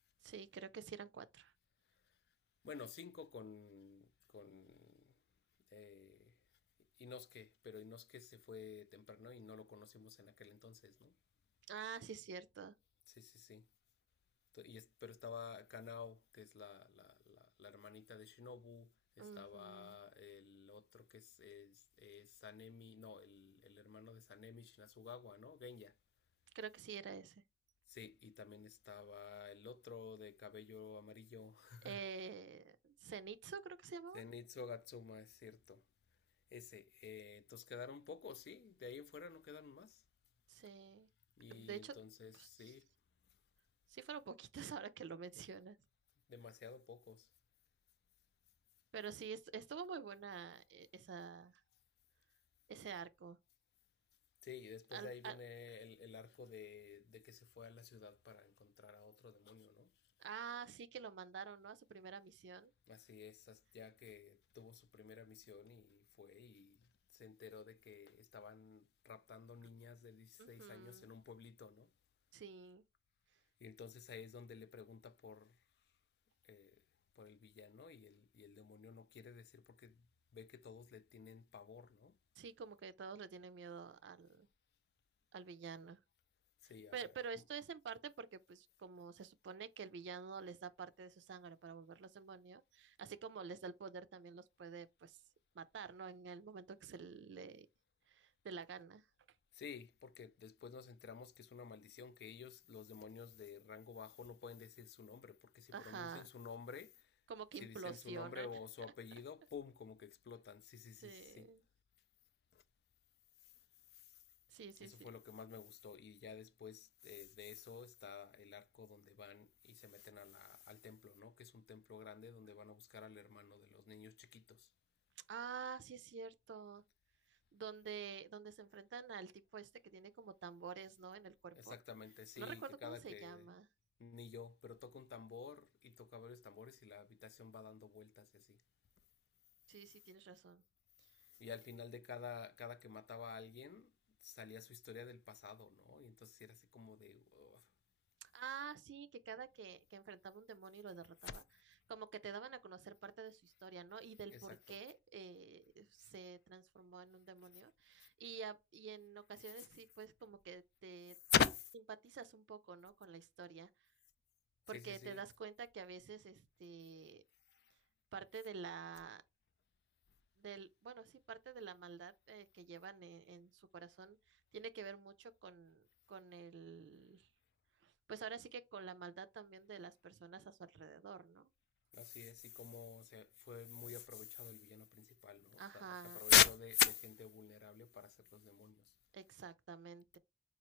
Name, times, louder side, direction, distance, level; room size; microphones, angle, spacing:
voice 1, 0.2-1.5 11.7-12.7 19.2-20.0 26.5-27.4 31.8-34.2 40.5-41.1 41.5-42.0 42.3-42.7 43.9-45.8 48.9-51.6 52.7-53.4 54.9-55.4 60.2-62.7 70.4-71.1 72.3-72.8 82.4-84.5 85.3-86.0 86.9-95.2 95.5-97.7 98.1-99.0 105.7-106.3 107.3-108.5 108.8-108.9 111.0-111.6 114.5-115.1 125.3-126.8 127.5-131.7 132.4-133.7 139.7-140.6 148.2-151.4 151.9-161.2 161.9-163.7 164.7-167.2 168.1-169.2 170.4-177.3 177.8-181.5 185.6-186.2 189.1-190.2, right 6 dB, 90° right, 0.4 m, -49 dB
voice 2, 2.6-4.1 4.3-5.1 5.7-6.3 7.0-11.1 13.2-13.6 14.5-18.9 19.2-25.9 27.9-32.0 34.1-35.8 36.5-40.0 41.4-42.8 46.3-47.3 54.4-59.9 62.9-66.8 67.1-71.9 73.6-75.5 76.5-76.8 77.2-80.0 80.3-82.1 86.6-87.0 99.5-106.9 107.6-111.5 112.5-112.6 114.8-124.7 131.5-133.4 134.0-138.6 141.4-143.9 144.2-147.7 151.3-151.4 154.3-154.5 156.0-156.1 161.3-161.7 164.7-165.2 181.9-185.8 186.1-188.8, left 9 dB, 60° left, 0.3 m, -46 dB
4.2 x 2.4 x 2.9 m
head